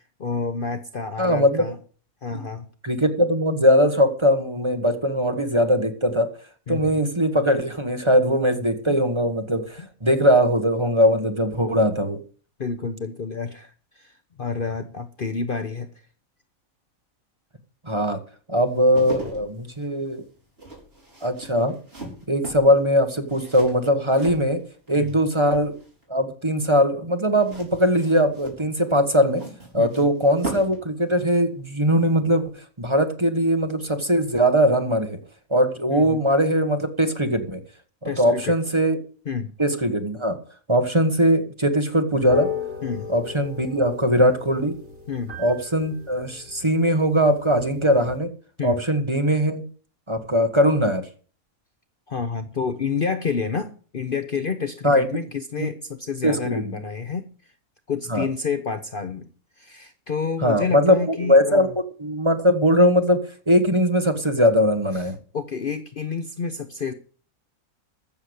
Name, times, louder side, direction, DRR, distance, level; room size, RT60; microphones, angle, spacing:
voice 1, 0.2-1.8 2.2-2.7 6.7-7.0 8.9-9.0 12.6-14.1 14.4-15.9 25.0-25.1 29.8-30.1 35.9-36.2 38.0-38.6 39.3-39.5 42.8-43.1 45.1-45.3 48.6-48.8 52.1-57.3 57.9-59.3 59.6-61.7 65.0-65.1 65.3-66.9, left 5 dB, 45° left, 10 dB, 0.9 m, -29 dB
voice 2, 1.2-1.6 2.8-6.3 6.7-12.2 17.9-18.2 18.5-20.2 21.2-21.7 22.3-24.6 24.9-25.7 26.1-29.4 29.7-32.4 32.8-35.2 35.5-37.6 38.0-39.0 39.6-40.4 40.7-42.5 43.1-44.7 45.4-48.3 48.6-49.6 50.1-51.1 54.8-55.1 55.6-55.7 56.2-56.8 58.1-58.3 60.4-61.7 62.0-65.2, equal, 20° right, 7 dB, 1.5 m, -20 dB
sound 1, 18.7-25.1 25.4-26.0 27.4-30.9 31.1-31.3, right 2 dB, 45° right, 5.0 m, -38 dB
sound 2, 42.2-48.2, left 7 dB, 65° right, 3.0 m, -36 dB
14.5 x 7.0 x 8.0 m, 0.41 s
omnidirectional pair, 1.5 m